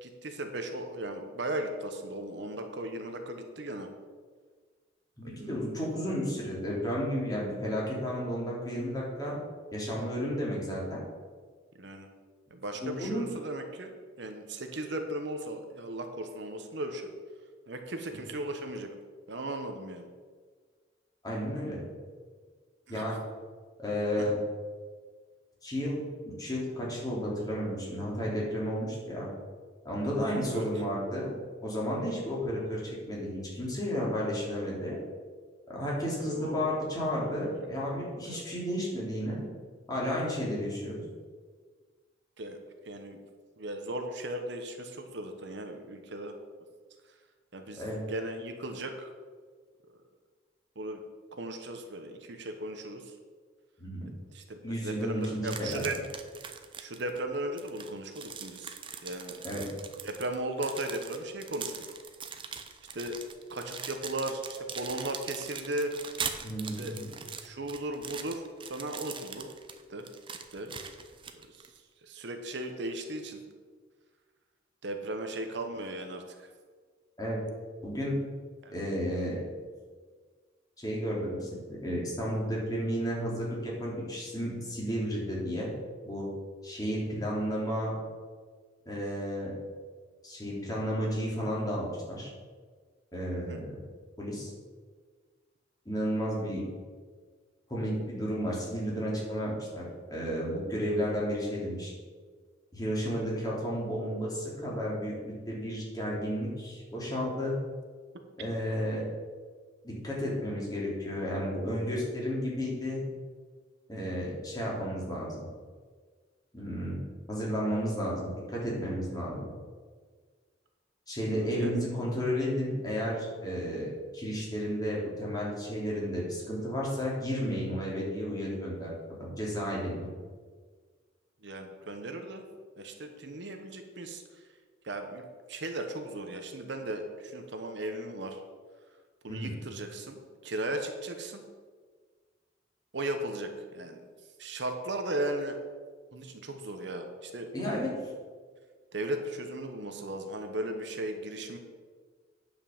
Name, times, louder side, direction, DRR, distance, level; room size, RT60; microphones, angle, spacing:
voice 1, 0.0-3.9 5.2-5.7 11.7-12.1 12.5-17.1 17.7-18.9 19.3-20.1 22.9-23.1 24.2-24.3 30.5-30.7 36.2-36.7 38.2-38.4 42.4-42.6 42.9-43.2 43.6-46.4 47.5-49.1 50.8-51.0 51.3-53.1 54.3-56.0 56.8-59.5 60.0-62.0 62.9-63.2 63.5-66.0 66.8-67.0 67.4-69.5 69.9-70.1 70.5-70.8 71.4-71.7 72.0-73.4 74.8-76.5 78.6-78.8 93.3-93.6 121.4-121.8 131.4-132.4 132.8-134.2 134.8-138.4 139.2-141.4 142.9-144.0 144.4-145.6 146.1-147.8 148.9-151.6, right 1 dB, 65° right, 5 dB, 1.0 m, -37 dB
voice 2, 5.2-9.4 9.7-11.0 12.8-13.3 21.2-21.8 22.9-23.1 23.8-24.4 25.6-29.3 29.8-31.3 31.6-35.0 35.7-39.5 39.9-41.0 47.8-48.0 53.8-54.1 54.6-55.8 59.4-59.6 66.4-67.1 77.2-77.4 77.8-78.2 78.7-79.4 80.8-85.7 86.0-86.3 86.6-88.0 88.8-89.5 90.2-92.3 93.1-93.8 94.2-94.5 95.8-96.6 97.7-101.9 102.7-107.5 108.4-109.1 109.8-113.0 113.9-115.5 116.5-119.5 121.1-128.9 129.2-130.1 139.3-139.5 147.5-148.1, equal, 20° left, -5 dB, 3.1 m, -32 dB
sound 1, 55.2-57.2 57.6-71.8, right 6 dB, 25° right, 0.7 m, -42 dB
9.4 x 5.5 x 7.2 m, 1.5 s
head